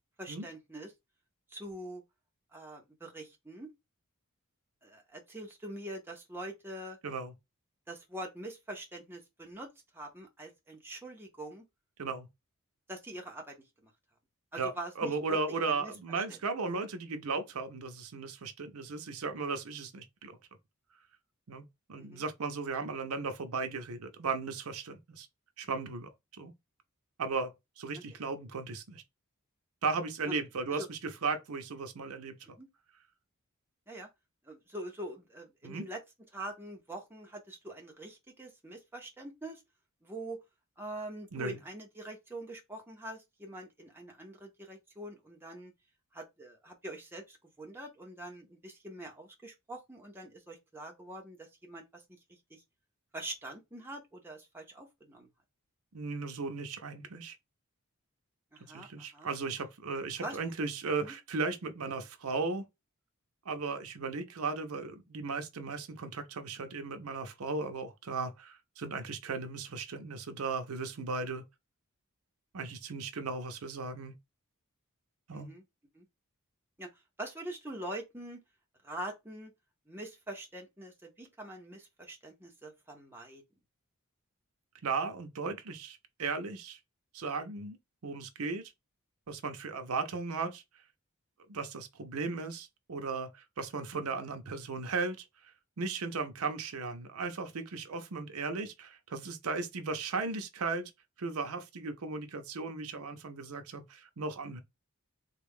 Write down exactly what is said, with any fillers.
Mhm. Verständnis zu, äh, berichten. Äh, erzählst du mir, dass Leute Genau. das Wort Missverständnis benutzt haben als Entschuldigung Genau. dass die ihre Arbeit nicht gemacht haben. Also, Ja, war es aber nicht oder wirklich 'n oder nein, es gab auch Missverständnis? Leute, die geglaubt haben, dass es 'n Missverständnis ist. Ich sage nur, dass ich es nicht geglaubt habe, ne? Dann Mhm. sagt man so: „Wir haben aneinander vorbeigeredet, war 'n Missverständnis. Schwamm drüber“, so. Aber so richtig Okay. glauben konnte ich's nicht. Da habe ich's Ja, erlebt, weil du hast also mich gefragt, wo ich so was mal erlebt habe. Mhm. Ja, ja. Äh, so so, äh, in den Mhm. letzten Tagen, Wochen hattest du ein richtiges Missverständnis, wo, ähm, du in Ne. eine Direktion gesprochen hast, jemand in eine andere Direktion und dann hat äh, habt ihr euch selbst gewundert und dann 'n bisschen mehr ausgesprochen und dann ist euch klar geworden, dass jemand was nicht richtig verstanden hat oder es falsch aufgenommen hat? Hm, so nicht eigentlich. Aha, Tatsächlich. aha. Also, ich habe äh, ich hatte Was eigentlich, äh mhm. vielleicht mit meiner Frau, aber ich überlege grade, weil die meiste den meisten Kontakt habe ich halt eben mit meiner Frau, aber auch da sind eigentlich keine Missverständnisse da. Wir wissen beide eigentlich ziemlich genau, was wir sagen. Ja. Mhm, mhm. Ja, was würdest du Leuten raten, Missverständnisse wie kann man Missverständnisse vermeiden? Klar und deutlich ehrlich sagen, worum's geht, was man für Erwartungen hat, was das Problem ist oder was man von der anderen Person hält. Nicht hinterm Kamm scheren. Einfach wirklich offen und ehrlich. Das ist da ist die Wahrscheinlichkeit für wahrhaftige Kommunikation, wie ich am Anfang gesagt habe, noch am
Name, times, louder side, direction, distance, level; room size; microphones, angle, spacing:
voice 1, 0.2-0.9 1.5-2.0 2.5-3.7 4.8-7.0 7.9-11.6 12.9-13.5 13.8-13.9 14.5-15.1 15.7-15.9 16.3-16.4 22.0-22.2 27.9-28.0 30.2-30.3 30.7-30.9 32.6-32.7 33.9-34.1 34.4-36.0 36.3-39.6 40.0-40.4 40.8-45.7 46.1-52.2 52.5-52.6 53.1-55.3 58.5-59.3 60.2-60.4 61.0-61.2 75.3-75.6 75.9-76.0 76.8-76.9 77.2-78.4 78.8-79.5 79.9-83.4, right 1 dB, 10° right, 0.9 m, -44 dB
voice 2, 7.0-7.3 12.0-12.3 14.6-20.4 21.5-21.6 21.9-25.3 25.6-26.5 27.2-29.0 29.8-32.4 35.6-35.9 41.3-41.6 55.9-57.4 58.7-62.7 63.5-71.4 72.5-74.1 75.3-75.5 84.8-86.8 87.1-87.8 88.0-88.7 89.3-90.6 91.5-95.5 95.8-100.9 101.2-104.6, right 4 dB, 90° right, 0.7 m, -36 dB
3.4 x 2.4 x 3.6 m
head